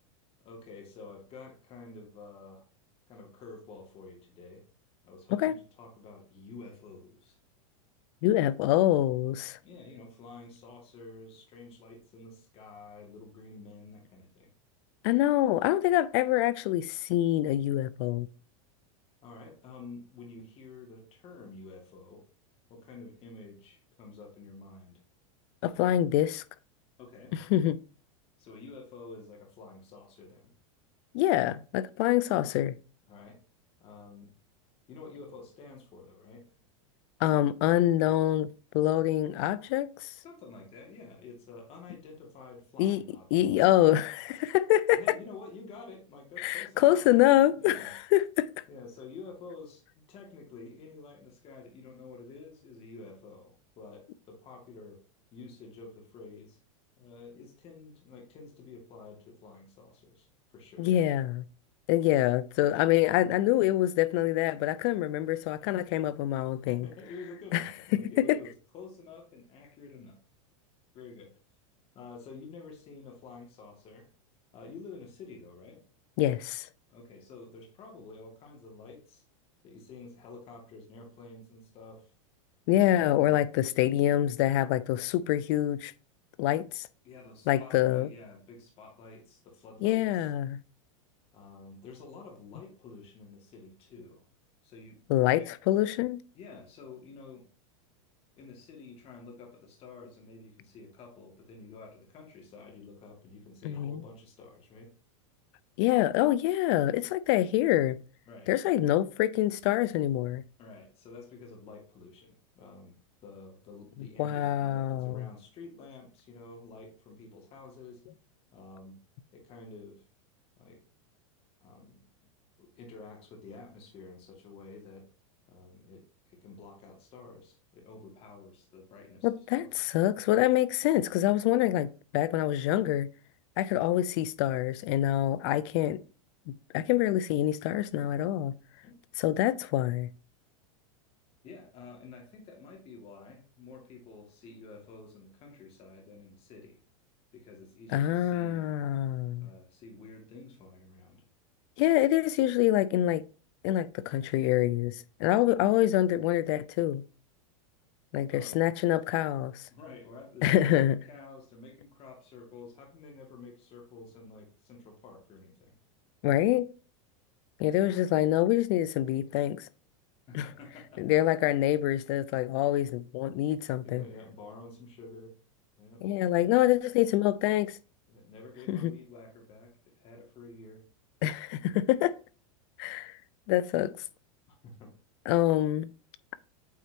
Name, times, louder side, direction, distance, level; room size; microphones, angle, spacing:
voice 1, 0.4-2.7 3.1-4.6 5.0-7.4 9.6-14.5 19.2-22.2 22.7-25.0 27.0-27.3 28.4-30.5 33.1-33.4 33.8-34.3 34.9-36.4 40.2-43.5 44.9-47.0 47.5-47.9 48.7-49.8 50.1-55.0 55.3-56.6 57.0-60.3 60.5-60.9 66.7-70.2 70.9-71.3 71.9-74.1 74.5-75.8 76.9-79.2 79.6-82.1 82.8-83.6 87.0-90.1 91.3-94.2 94.6-95.0 95.3-95.6 96.3-97.5 98.4-104.9 108.3-108.5 110.6-113.0 113.2-118.0 118.5-119.0 119.3-120.0 120.6-120.8 121.6-122.0 122.6-125.1 125.5-129.3 129.5-129.8 138.8-139.0 141.4-146.8 147.3-148.7 149.4-151.2 158.3-158.6 159.7-165.7 170.3-171.0 173.7-175.3 175.8-176.0 178.1-180.8 184.5-184.9, left 4 dB, 35° left, 2.2 m, -49 dB
voice 2, 8.2-9.6 15.0-18.3 25.6-26.4 27.3-27.8 31.1-32.8 37.2-38.5 38.7-40.1 42.8-43.0 43.3-45.0 46.4-48.5 60.8-61.4 61.9-66.9 67.5-67.6 68.2-68.4 76.2-76.7 82.7-85.9 86.4-86.9 87.5-88.1 89.8-90.6 95.1-96.2 103.6-104.0 105.8-108.0 108.5-110.4 114.2-115.3 129.2-133.1 133.6-136.0 136.5-138.6 139.2-140.1 147.9-149.5 151.8-153.2 153.6-157.0 158.1-159.6 160.4-161.0 166.2-166.7 167.6-169.7 170.3-170.5 171.0-174.0 176.0-177.8 178.7-178.9 181.2-182.2 182.8-183.2 183.5-183.9 185.3-185.9, left 14 dB, 50° left, 0.5 m, -26 dB
8.3 x 4.2 x 2.9 m
supercardioid pair, 140°, 17 cm